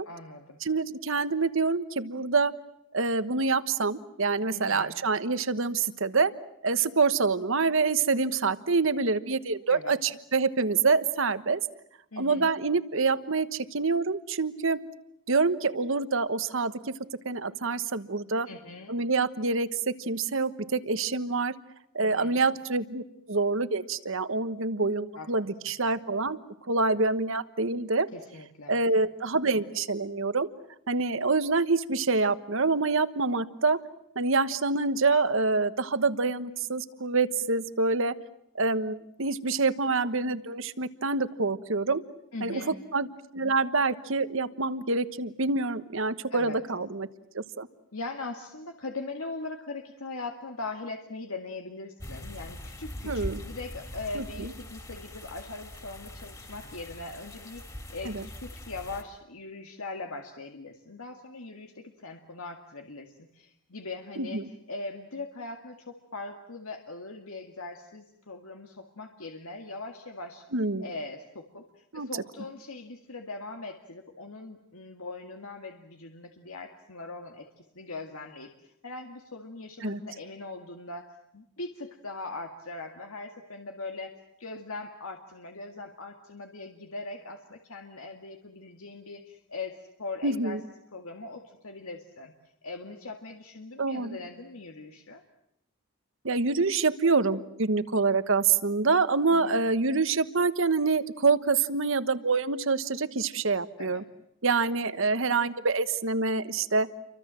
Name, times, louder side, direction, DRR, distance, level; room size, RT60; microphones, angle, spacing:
voice 1, 0.1-0.6 4.5-5.1 9.7-10.0 12.1-12.5 18.5-19.0 22.0-22.4 25.2-25.3 25.6-25.7 28.1-28.8 42.3-42.8 46.3-46.6 47.9-70.5 70.8-90.6 90.9-92.3 92.6-95.2 99.3-99.6 103.8-104.0, left 3 dB, 85° left, 4 dB, 2.0 m, -41 dB
voice 2, 0.6-2.5 2.9-6.3 6.6-11.6 12.2-14.8 15.3-16.9 17.2-18.5 18.9-21.5 21.9-26.4 26.7-28.1 28.7-30.5 30.9-33.8 34.1-38.1 38.5-42.0 42.4-42.6 42.9-43.1 43.3-47.1 47.3-47.7 53.1-53.4 54.1-54.5 58.0-58.2 64.2-64.5 70.5-70.8 71.9-72.1 79.8-80.0 90.2-90.6 93.8-94.2 96.2-104.0 104.4-106.9, right 4 dB, 65° right, 13 dB, 1.3 m, -26 dB
sound 1, 52.0-59.0, left 1 dB, 15° left, 3.0 m, -42 dB
29.5 x 24.5 x 7.6 m, 0.78 s
head